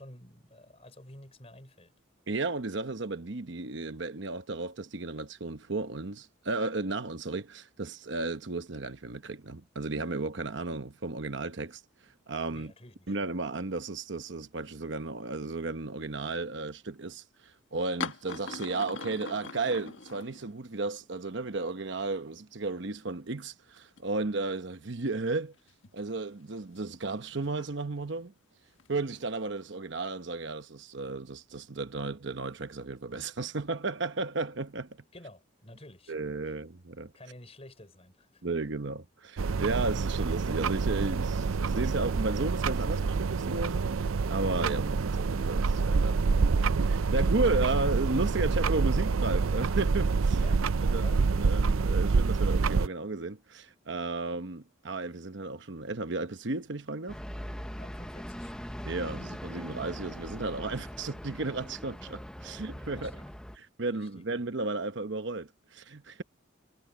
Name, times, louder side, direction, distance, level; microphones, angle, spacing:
voice 1, 0.0-1.9 12.5-13.1 35.1-36.1 36.5-36.6 37.1-38.4 50.3-51.2 57.8-58.7 62.9-63.2 63.9-64.2, left 1 dB, 30° left, 5.5 m, -50 dB
voice 2, 2.3-11.8 12.3-12.7 13.1-25.5 25.9-28.3 28.9-35.0 36.1-37.1 38.4-46.2 46.8-50.4 50.9-51.0 51.3-57.2 58.9-63.1 63.6-66.2, right 3 dB, 60° right, 1.0 m, -34 dB
sound 1, 18.0-20.9 21.1-21.2 22.3-22.4 22.6-23.5 24.0-24.1 25.6-26.8 27.4-27.7 28.8-29.4, left 4 dB, 65° left, 1.6 m, -42 dB
sound 2, 39.4-52.9, right 4 dB, 85° right, 0.5 m, -27 dB
sound 3, 57.1-63.6, equal, 5° left, 1.0 m, -41 dB
head